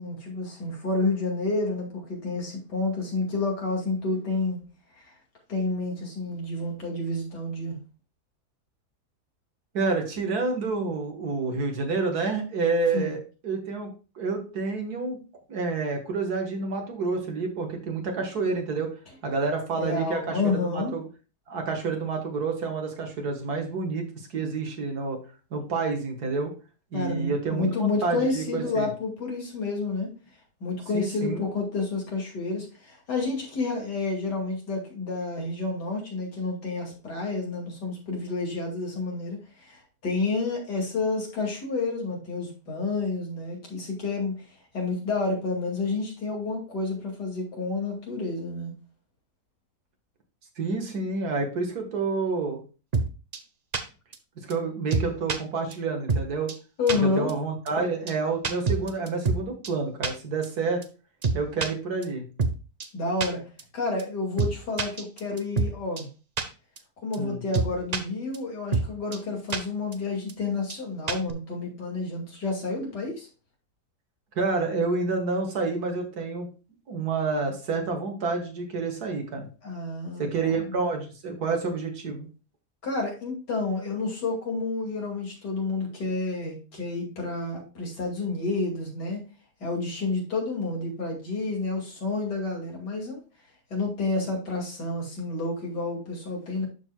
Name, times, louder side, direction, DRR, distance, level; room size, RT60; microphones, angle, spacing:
voice 1, 0.0-4.6 4.9-5.1 5.5-7.8 12.9-13.1 19.8-20.9 26.9-30.1 30.6-44.4 44.7-48.7 56.8-57.3 62.9-63.4 63.7-66.1 67.0-73.3 79.6-80.8 82.8-89.2 89.6-93.2 93.7-96.7, left 3 dB, 85° left, -1 dB, 3.0 m, -29 dB
voice 2, 9.7-15.2 15.5-18.9 19.2-20.4 20.7-21.0 21.5-24.1 24.3-25.2 25.5-26.5 26.9-28.9 30.9-31.4 50.6-52.6 54.4-56.5 57.0-60.8 61.3-62.2 67.2-67.4 74.4-76.5 76.9-79.5 80.2-82.3, right 4 dB, 70° right, 3 dB, 2.0 m, -28 dB
sound 1, 52.9-53.1 53.3-53.4 53.7-53.8 54.1-54.2 54.5-54.6 54.9-55.4 55.7-55.8 56.1-56.2 56.5-56.6 56.9-57.0 57.3-57.4 57.7-57.8 58.1-58.2 58.4-59.4 59.6-59.7 60.0-60.1 60.4-60.5 60.8-60.9 61.2-61.7 62.0-62.1 62.4-62.5 62.8-62.9 63.2-63.3 63.6-63.7 64.0-64.1 64.4-64.5 64.8-65.7 66.0-66.1 66.4-66.5 66.8-66.9 67.1-67.2 67.5-68.0 68.3-68.4 68.7-68.9 69.1-69.2 69.5-69.6 69.9-70.0 70.3-70.4 70.7-70.8 71.1-71.3, right 4 dB, 50° right, 0.4 m, -25 dB
12.0 x 4.6 x 2.3 m, 0.33 s
omnidirectional pair, 1.7 m